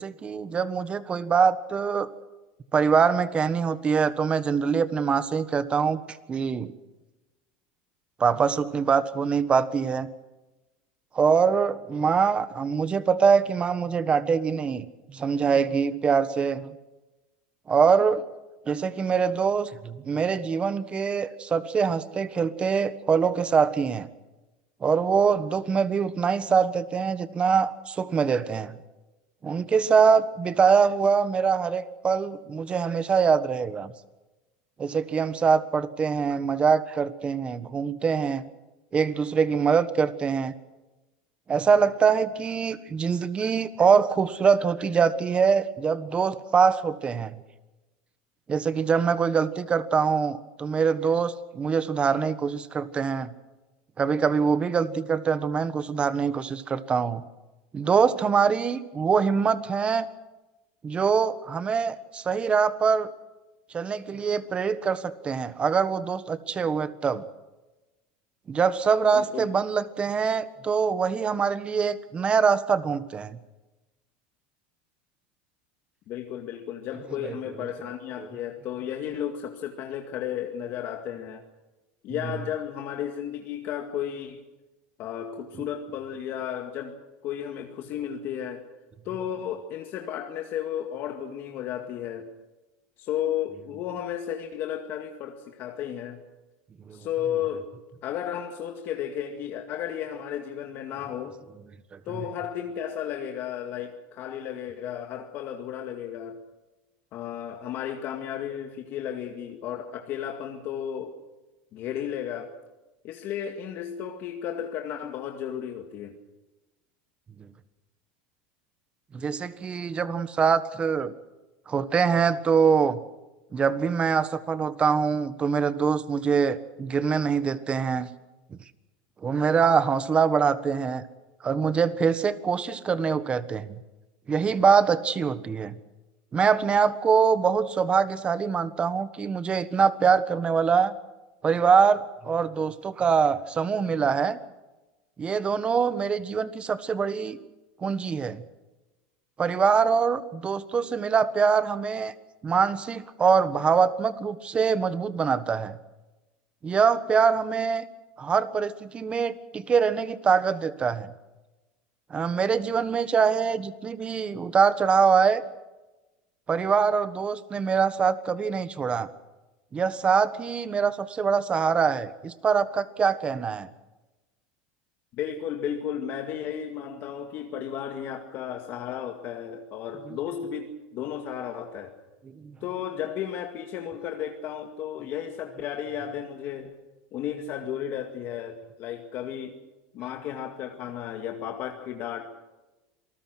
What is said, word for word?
जैसे कि जब मुझे कोई बात परिवार में कहनी होती है तो मैं जनरली अपने माँ से ही कहता हूँ कि पापा से उतनी बात हो नहीं पाती है। और माँ मुझे पता है कि माँ मुझे डांटेगी नहीं, समझाएगी प्यार से। और जैसे कि मेरे दोस्त मेरे जीवन के सबसे हंसते खेलते पलों के साथी हैं, और वो दुख में भी उतना ही साथ देते हैं जितना सुख में देते हैं। उनके साथ बिताया हुआ मेरा हर एक पल मुझे हमेशा याद रहेगा। जैसे कि हम साथ पढ़ते हैं, मजाक करते हैं, घूमते हैं, एक दूसरे की मदद करते हैं। ऐसा लगता है कि जिंदगी और खूबसूरत होती जाती है जब दोस्त पास होते हैं। जैसे कि जब मैं कोई गलती करता हूँ तो मेरे दोस्त मुझे सुधारने की कोशिश करते हैं। कभी कभी वो भी गलती करते हैं तो मैं इनको सुधारने की कोशिश करता हूँ। दोस्त हमारी वो हिम्मत है जो हमें सही राह पर चलने के लिए प्रेरित कर सकते हैं, अगर वो दोस्त अच्छे हुए तब। जब सब रास्ते बंद लगते हैं तो वही हमारे लिए एक नया रास्ता ढूंढते हैं। बिल्कुल बिल्कुल, जब कोई हमें परेशानी आती है तो यही लोग सबसे पहले खड़े नजर आते हैं। या जब हमारी जिंदगी का कोई अ, खूबसूरत पल, या जब कोई हमें खुशी मिलती है, तो इनसे बांटने से वो और दुगनी हो जाती है। सो वो हमें सही गलत का भी फर्क सिखाते ही हैं। सो अगर हम सोच के देखें कि अगर ये हमारे जीवन में ना हो तो हर दिन कैसा लगेगा, लाइक खाली लगेगा, हर पल अधूरा लगेगा। अ, हमारी कामयाबी भी फीकी लगेगी और अकेलापन तो घेर ही लेगा। इसलिए इन रिश्तों की कद्र करना बहुत जरूरी होती है। जैसे कि जब हम साथ होते हैं तो जब भी मैं असफल होता हूँ तो मेरे दोस्त मुझे गिरने नहीं देते हैं। वो मेरा हौसला बढ़ाते हैं और मुझे फिर से कोशिश करने को कहते हैं। यही बात अच्छी होती है। मैं अपने आप को बहुत सौभाग्यशाली मानता हूँ कि मुझे इतना प्यार करने वाला परिवार और दोस्तों का समूह मिला है। ये दोनों मेरे जीवन की सबसे बड़ी पूंजी है। परिवार और दोस्तों से मिला प्यार हमें मानसिक और भावात्मक रूप से मजबूत बनाता है। यह प्यार हमें हर परिस्थिति में टिके रहने की ताकत देता है। अ, मेरे जीवन में चाहे जितनी भी उतार चढ़ाव आए, परिवार और दोस्त ने मेरा साथ कभी नहीं छोड़ा। यह साथ ही मेरा सबसे बड़ा सहारा है। इस पर आपका क्या कहना है? बिल्कुल बिल्कुल, मैं भी यही मानता हूँ कि परिवार ही आपका सहारा होता है और दोस्त भी, दोनों सहारा होता है। तो जब भी मैं पीछे मुड़कर देखता हूँ तो यही सब प्यारी यादें मुझे उन्हीं के साथ जोड़ी रहती है। लाइक कभी माँ के हाथ का खाना या पापा की डांट,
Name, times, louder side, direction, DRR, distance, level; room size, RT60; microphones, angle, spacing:
voice 1, 0.0-2.1 2.7-6.7 8.2-10.1 11.1-16.7 17.7-18.2 18.7-24.1 24.8-28.8 29.4-33.9 34.8-38.4 38.9-40.5 41.5-47.4 48.5-53.3 54.0-57.2 57.7-60.1 60.8-63.1 63.7-67.2 68.5-73.4 77.2-77.3 82.1-82.2 96.9-97.0 101.9-102.0 117.4-117.5 119.1-121.1 121.7-123.0 123.5-128.1 129.2-131.1 131.4-133.8 134.3-135.8 136.3-140.9 141.4-144.4 145.2-147.4 147.8-148.4 149.4-152.1 152.4-155.8 156.6-157.9 158.2-161.1 162.1-165.4 166.5-169.1 169.7-173.7 182.4-182.5, right 6 dB, 25° right, 13 dB, 1.4 m, -24 dB
voice 2, 69.1-69.5 76.1-81.4 82.0-84.4 85.0-88.6 89.1-92.3 93.0-96.2 96.9-97.7 98.0-101.4 102.1-106.4 107.1-111.1 111.7-112.5 113.0-116.2 175.1-181.9 182.6-186.7 187.1-189.6 189.9-192.4, left 9 dB, 50° left, 4 dB, 2.1 m, -33 dB
27.0 x 19.5 x 6.3 m, 1.1 s
supercardioid pair, 130°, 5 cm